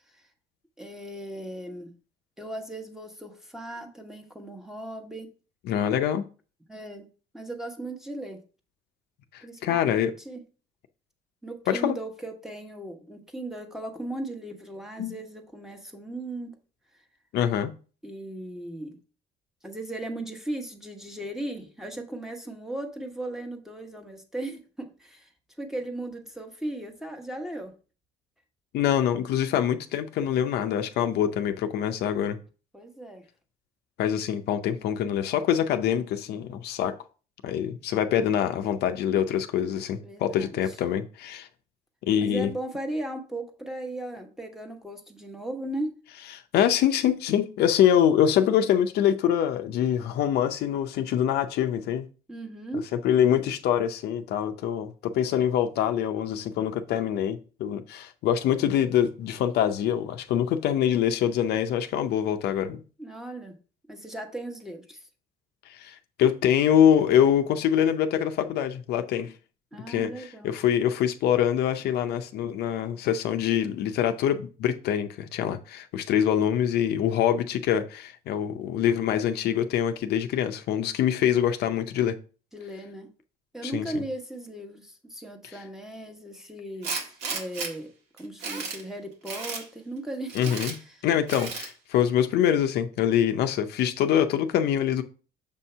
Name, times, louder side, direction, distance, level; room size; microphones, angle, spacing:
voice 1, 0.8-1.9 2.4-5.3 6.7-7.1 7.3-8.4 9.4-10.4 11.4-16.5 18.0-19.0 19.6-25.3 25.6-27.7 32.7-33.2 40.0-40.6 42.2-46.0 52.3-52.9 63.0-63.6 63.9-65.0 69.7-70.5 82.5-83.1 83.5-87.9 88.2-90.5 90.9-91.1, right 1 dB, ahead, 1.1 m, -37 dB
voice 2, 5.7-6.2 9.3-10.1 11.7-12.0 15.0-15.1 17.3-17.7 28.7-32.4 34.0-36.9 37.4-41.5 42.0-42.5 46.5-52.1 53.0-62.8 65.7-69.3 69.9-82.2 83.6-83.9 90.3-90.8 91.0-95.0, left 9 dB, 75° left, 0.6 m, -24 dB
Tools, 86.8-87.7 88.2-88.8 89.3-89.6 90.3-90.8 91.3-91.7, right 4 dB, 85° right, 1.7 m, -33 dB
6.8 x 2.7 x 5.5 m
cardioid pair, 110°, 17 cm